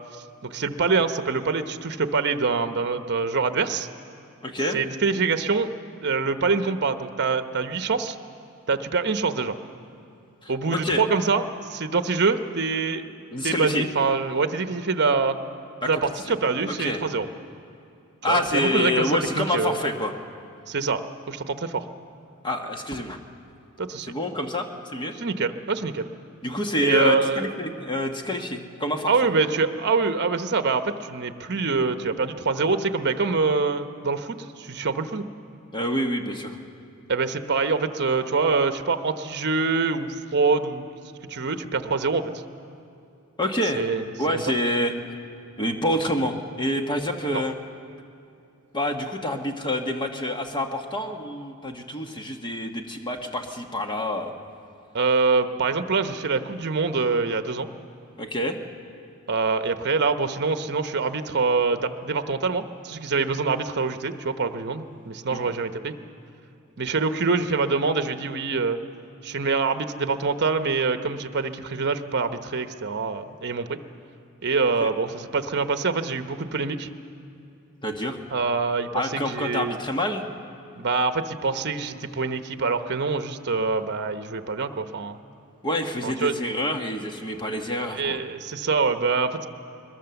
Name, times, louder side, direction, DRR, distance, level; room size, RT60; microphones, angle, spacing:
voice 1, 0.4-3.9 4.7-5.7 6.0-8.2 8.7-9.6 10.5-11.4 11.7-13.1 13.4-15.4 15.9-17.3 18.3-19.8 20.7-21.0 21.3-21.8 23.8-24.1 25.2-26.1 26.8-27.5 29.1-35.3 37.1-40.9 41.3-42.2 43.7-44.1 44.3-44.5 47.3-47.4 54.9-57.7 59.3-65.9 66.8-68.8 69.2-73.8 74.4-76.9 78.3-79.7 80.8-85.2 86.0-86.3 87.9-89.5, right 4 dB, 50° right, 9 dB, 1.0 m, -25 dB
voice 2, 4.4-4.8 10.4-11.0 13.3-13.8 15.8-15.9 16.7-17.0 18.2-20.1 22.4-23.2 24.1-24.7 24.9-25.1 26.4-29.1 35.7-36.6 43.4-43.9 44.2-44.9 45.6-47.5 48.7-54.3 58.2-58.6 65.3-65.4 74.8-74.9 77.8-78.2 78.9-80.3 85.6-88.2, left 1 dB, 20° left, 4 dB, 1.4 m, -27 dB
22.0 x 21.5 x 7.1 m, 2.7 s
head